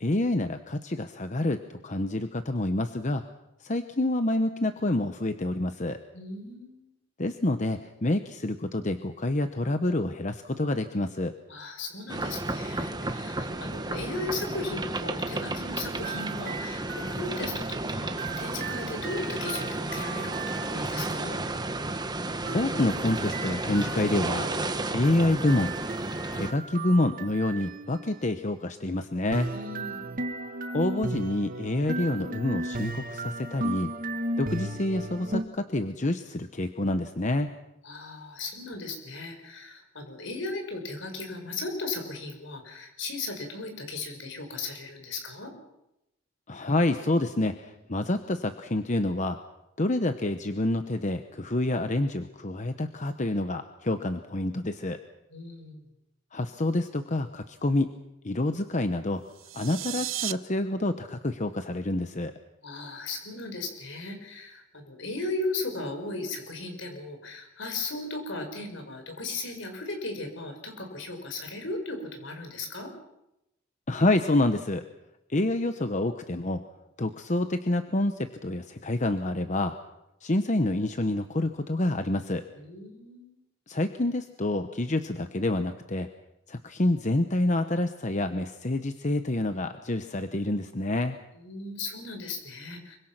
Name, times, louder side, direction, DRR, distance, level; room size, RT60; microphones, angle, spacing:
voice 1, 0.0-3.2 3.6-6.0 7.2-11.3 22.5-24.5 24.9-25.7 26.3-29.5 30.7-33.9 34.4-37.5 46.5-49.4 49.8-55.0 56.3-57.9 58.2-59.2 59.5-62.3 73.9-74.9 75.3-76.6 77.0-79.7 80.2-82.4 83.7-86.1 86.5-91.2, left 1 dB, 40° left, 8 dB, 1.0 m, -27 dB
voice 2, 6.1-6.9 11.5-21.4 29.5-30.2 37.8-45.5 55.3-55.8 62.6-72.9 82.5-83.4 91.3-93.0, left 2 dB, 70° left, 5 dB, 5.3 m, -36 dB
sound 1, 12.1-26.5, right 2 dB, 20° right, 1.4 m, -32 dB
sound 2, 15.9-21.2 22.5-28.2 29.3-35.4, right 2 dB, 45° right, 1.7 m, -36 dB
sound 3, 59.3-60.3, right 14 dB, 85° right, 0.8 m, -34 dB
25.0 x 24.0 x 6.1 m, 0.90 s
head